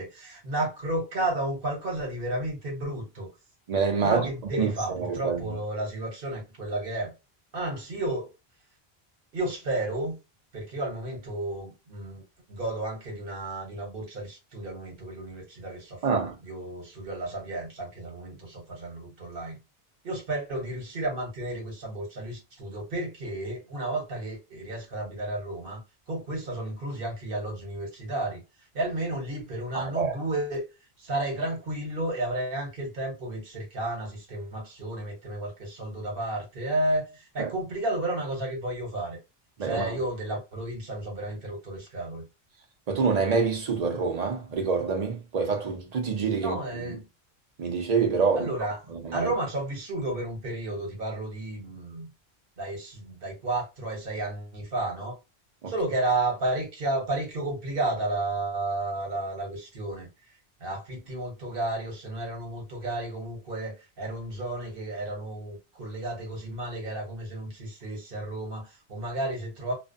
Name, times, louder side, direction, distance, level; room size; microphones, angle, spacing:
voice 1, 0.0-3.3 4.0-7.1 7.5-8.3 9.3-10.1 10.5-12.2 12.5-19.6 20.0-25.8 26.1-28.4 28.7-30.6 31.0-39.2 39.6-42.2 46.4-47.0 48.3-48.8 49.1-52.1 52.6-55.2 55.7-60.1 60.6-69.7, right 2 dB, 60° right, 1.2 m, -32 dB
voice 2, 3.7-4.2 4.6-5.6 16.0-16.3 29.7-30.1 37.4-37.5 39.6-40.0 42.9-47.0 47.6-48.5 48.9-49.3 55.6-55.7, right 5 dB, 45° right, 0.7 m, -27 dB
2.4 x 2.0 x 2.5 m
omnidirectional pair, 1.1 m